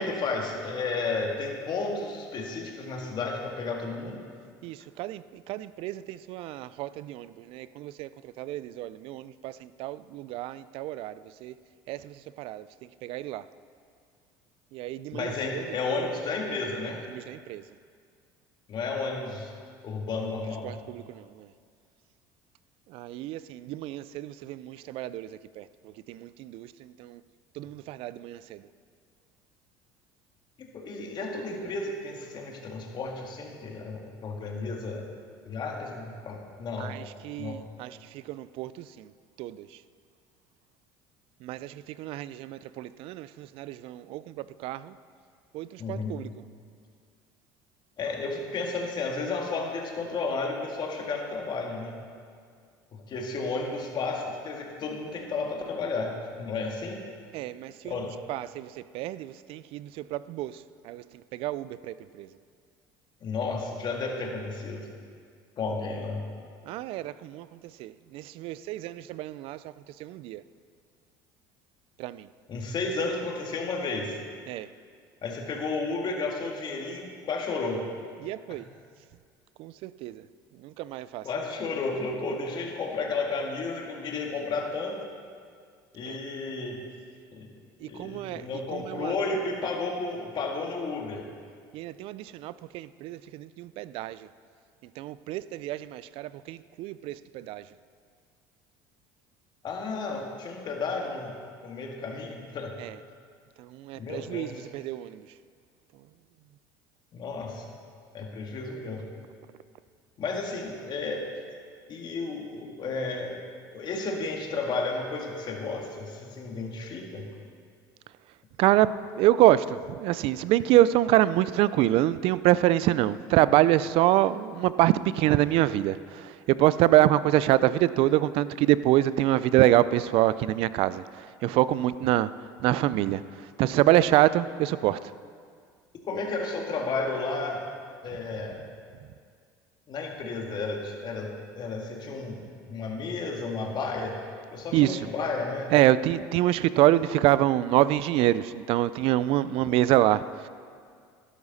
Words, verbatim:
que faz? É, tem pontos específicos na cidade para pegar todo mundo? Isso, cada, cada empresa tem sua rota de ônibus, né? E quando você é contratado, ele diz, olha, meu ônibus passa em tal lugar, em tal horário. Você, essa vai ser a sua parada, você tem que pegar ele lá. E aí de manhã, Mas é, é ônibus da empresa, né? ônibus da empresa. Não é ônibus urbano Transporte normal. público não, não é. Aí, assim, de manhã cedo você vê muitos trabalhadores aqui perto, porque tem muita indústria, então todo mundo faz nada de manhã cedo. E, e é toda empresa que tem sistema de transporte assim, que organiza viagens? Não, Acho que, não. acho que ficam no Porto, sim, todas. Mas acho que ficam na região metropolitana, os funcionários vão ou com o próprio carro ou em transporte público. É, eu fico pensando assim, às vezes é uma forma deles controlarem o pessoal chegar no trabalho, né? Porque se o ônibus passa, quer dizer que todo mundo tem que estar lá para trabalhar, não é assim? É, mas se o ônibus Olha, passa e você perde, você tem que ir do seu próprio bolso. Aí você tem que pegar Uber para ir para a empresa. Nossa, já deve ter acontecido com alguém, né? Ah, era comum acontecer. Nesses meus seis anos trabalhando lá, só aconteceu um dia. Pra mim. Em seis anos aconteceu uma vez. É. Aí você pegou o Uber, gastou o dinheirinho e quase chorou. E apoio. Com certeza. Nunca mais eu faço. Quase chorou. Falou, pô, deixei de comprar aquela camisa que eu queria comprar tanto. E... E como é, não e como comprou é uma... e pagou, pagou no Uber. E ainda tem um adicional porque a empresa fica dentro de um pedágio. Então o preço da viagem é mais caro porque inclui o preço do pedágio. Ah, tinha um pedágio no meio do caminho? É, então é Meu prejuízo Deus. Você perder o ônibus. Então... Nossa, é prejuízo mesmo. Mas assim, é, e o, é, esse ambiente de trabalho é uma coisa que você gosta? Você se identifica? Cara, eu gosto. Assim, se bem que eu sou um cara muito tranquilo, eu não tenho preferência não. Trabalho é só uma parte pequena da minha vida. Eu posso trabalhar com uma coisa chata a vida toda, contanto que depois eu tenho uma vida legal pessoal aqui na minha casa. Eu foco muito na, na família. Então, se o trabalho é chato, eu suporto. E como é que era o seu trabalho lá é, na empresa? Era, era, era, você tinha um, uma mesa, uma baia? Isso. Baia, né? É, eu tinha, tinha um escritório onde ficavam nove engenheiros. Então, eu tinha uma, uma mesa lá.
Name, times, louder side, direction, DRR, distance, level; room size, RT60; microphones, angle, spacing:
voice 1, 0.0-4.3 15.1-17.0 18.7-19.5 19.8-20.8 30.6-35.0 35.5-36.9 37.4-37.6 45.8-46.2 48.0-52.0 52.9-57.0 57.8-58.1 63.2-64.9 65.6-66.2 72.5-74.2 75.2-77.8 78.5-78.6 81.2-85.0 85.9-86.8 87.3-87.5 87.8-91.2 99.6-101.4 101.6-102.8 103.9-104.7 107.1-107.7 108.1-109.1 110.2-111.2 111.9-113.4 113.7-117.3 136.1-137.7 138.0-138.6 139.9-144.2 144.5-145.7, left 3 dB, 45° left, 1 dB, 2.0 m, -32 dB
voice 2, 4.6-8.1 8.4-11.1 11.4-11.5 11.9-12.6 13.0-13.4 14.7-15.3 17.1-17.6 20.6-21.2 22.9-25.3 25.6-25.7 26.1-26.7 27.0-27.2 27.6-28.6 36.8-37.9 38.3-38.7 39.4-39.6 41.4-44.3 44.6-44.9 45.5-46.3 57.3-57.7 58.3-58.7 58.9-60.5 60.9-61.0 61.3-62.3 66.7-67.5 67.8-69.6 70.0-70.4 72.0-72.2 74.5-74.7 78.2-78.6 79.6-80.2 80.8-81.2 87.8-88.4 88.7-89.1 91.7-94.2 95.0-97.6 103.6-104.5 104.7-105.2 118.6-118.9 119.2-131.0 131.4-132.3 132.6-133.2 133.6-135.0 144.7-145.0 145.7-150.5, right 14 dB, 65° right, 17 dB, 0.4 m, -25 dB
12.5 x 11.0 x 4.1 m, 2.1 s
supercardioid pair, 85°, 10 cm